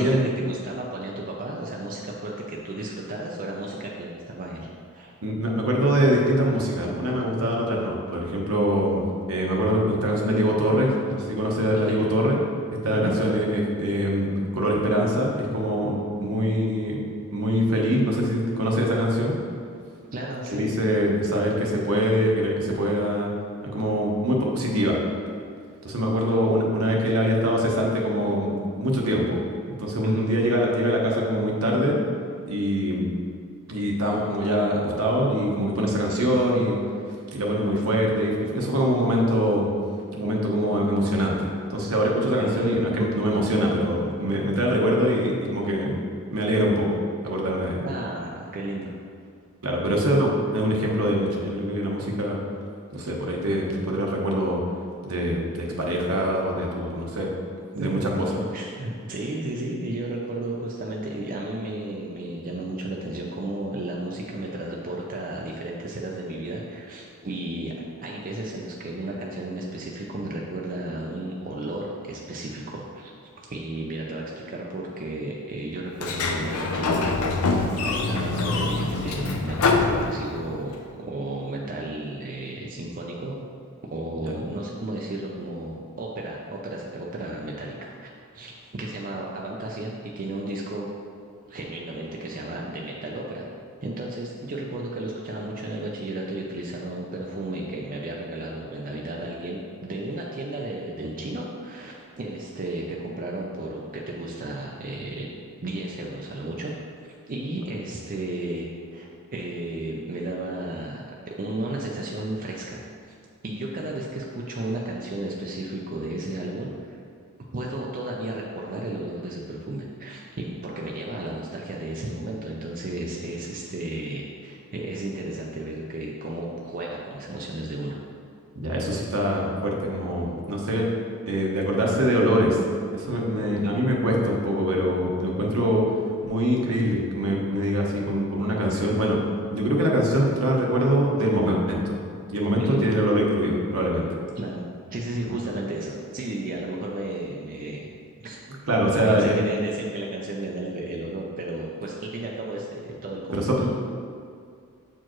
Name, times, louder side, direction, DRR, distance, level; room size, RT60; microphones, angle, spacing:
voice 1, 0.0-5.1 11.9-12.0 12.9-13.1 20.1-20.7 30.0-30.3 42.4-42.6 47.8-48.9 57.8-58.0 58.4-83.4 83.9-88.1 88.3-90.9 91.4-93.5 93.8-105.3 105.6-106.7 107.3-112.8 113.4-117.0 117.5-128.0 133.6-133.7 142.6-142.8 144.4-147.9 148.2-148.4 148.9-153.7, right 2 dB, 40° right, -2 dB, 0.5 m, -33 dB
voice 2, 5.2-12.4 12.8-17.0 17.3-19.4 20.5-23.3 23.6-25.0 25.8-29.4 29.8-32.0 32.5-33.1 33.7-36.8 37.3-39.7 40.1-46.0 46.3-47.0 47.2-47.8 49.6-52.4 52.9-54.6 55.0-57.3 57.7-58.3 84.2-84.3 122.9-123.0 128.6-130.9 131.3-132.6 132.9-135.8 136.2-139.2 139.5-141.9 142.3-144.1 145.3-145.4 148.7-149.3 153.3-153.5, equal, 75° right, -1 dB, 1.0 m, -23 dB
Sliding door, 75.9-80.7, left 3 dB, 85° left, 0.5 m, -25 dB
7.2 x 4.5 x 3.0 m, 2.3 s
head